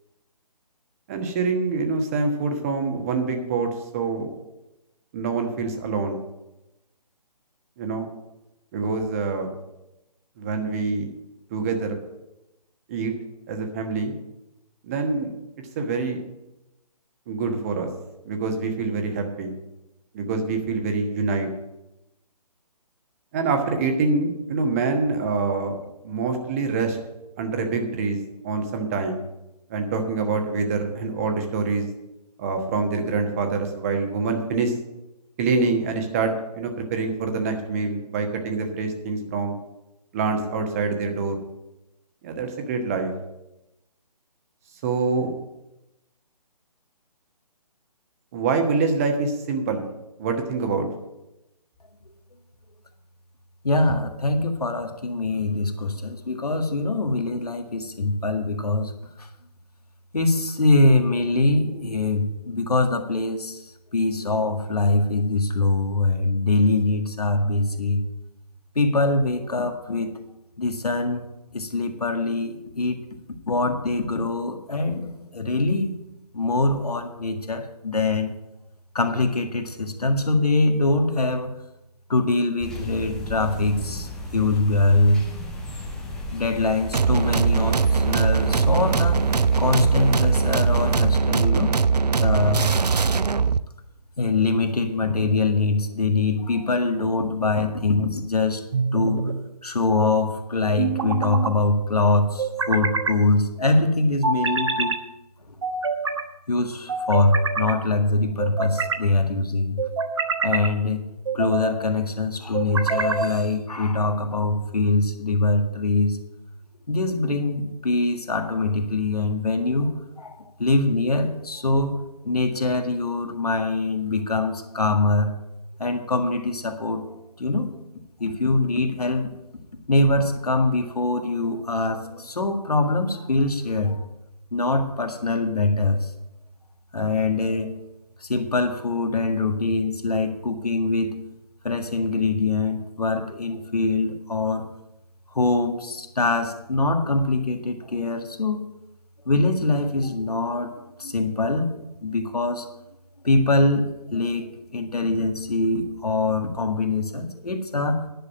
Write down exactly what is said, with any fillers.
and sharing you know same food from one big pot, so no one feels alone, you know because uh, when we together eat as a family, then it's a very good for us, because we feel very happy, because we feel very united. And after eating, you know men uh, mostly rest under a big trees on some time, and talking about weather and old stories uh, from their grandfathers, while women finish cleaning and start you know preparing for the next meal by cutting the fresh things from plants outside their door. Yeah, that's a great life. So why village life is simple? What do you think about? Yeah, thank you for asking me these questions because you know village life is simple because it's uh, mainly uh, because the place piece of life is slow and daily needs are basic. People wake up with the sun, sleep early, eat what they grow, and really more on nature than complicated systems. So they don't have to deal with uh, traffics, usual deadlines, too many optionals, or the constant pressure or just you know the uh, limited material needs they need. People don't buy things just to show off, like we talk about clothes, food, tools. Everything is mainly to use for not luxury purpose they are using, and closer connections to nature, like we talk about fields, river, trees. This bring peace automatically, and when you live near so nature, your mind becomes calmer. And community support, you know if you need help, neighbors come before you ask, so problems feel shared, not personal matters. And uh, simple food and routines, like cooking with fresh ingredient, work in field or homes task, not complicated care. So village life is not simple because people lack intelligence or combinations. It's a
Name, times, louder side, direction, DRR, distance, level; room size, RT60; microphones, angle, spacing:
voice 1, 1.1-4.3 5.1-6.2 7.8-8.1 8.7-9.5 10.4-11.1 11.5-12.0 12.9-13.1 13.5-14.2 14.8-15.4 15.8-16.2 17.3-17.9 18.2-19.5 20.1-21.5 23.3-27.0 27.4-28.2 28.4-29.2 29.7-31.9 32.4-34.7 35.4-39.6 40.1-41.4 42.2-43.1 44.8-45.3 48.3-49.8 50.2-50.9, right 4 dB, 20° right, 5 dB, 1.3 m, -25 dB
voice 2, 53.6-58.9 59.2-59.3 60.1-63.7 63.9-68.0 68.8-70.2 70.6-71.3 71.5-73.0 73.5-76.0 76.3-78.4 78.9-81.5 82.1-85.3 86.3-89.3 89.6-92.7 94.2-98.6 98.9-99.2 99.6-105.0 106.5-109.8 110.4-111.0 111.3-116.2 116.9-125.3 125.8-127.0 127.4-127.7 128.2-129.3 129.9-134.0 134.5-136.1 136.9-137.7 138.2-141.1 141.6-144.7 145.3-148.6 149.3-151.7 152.0-152.7 153.2-158.1, left 2 dB, 70° left, 6 dB, 1.8 m, -23 dB
sound 1, 82.6-91.1, left 1 dB, ahead, 0.5 m, -35 dB
sound 2, 86.9-93.6, right 5 dB, 75° right, 0.5 m, -21 dB
sound 3, 98.7-99.4 100.8-101.5 102.4-103.2 104.2-105.0 105.6-106.2 106.9-107.7 108.4-109.0 109.8-110.7 111.3-111.8 112.5-113.3, right 4 dB, 50° right, 1.2 m, -26 dB
10.5 x 6.6 x 8.5 m, 0.94 s
figure-of-eight pair, 145°, 21 cm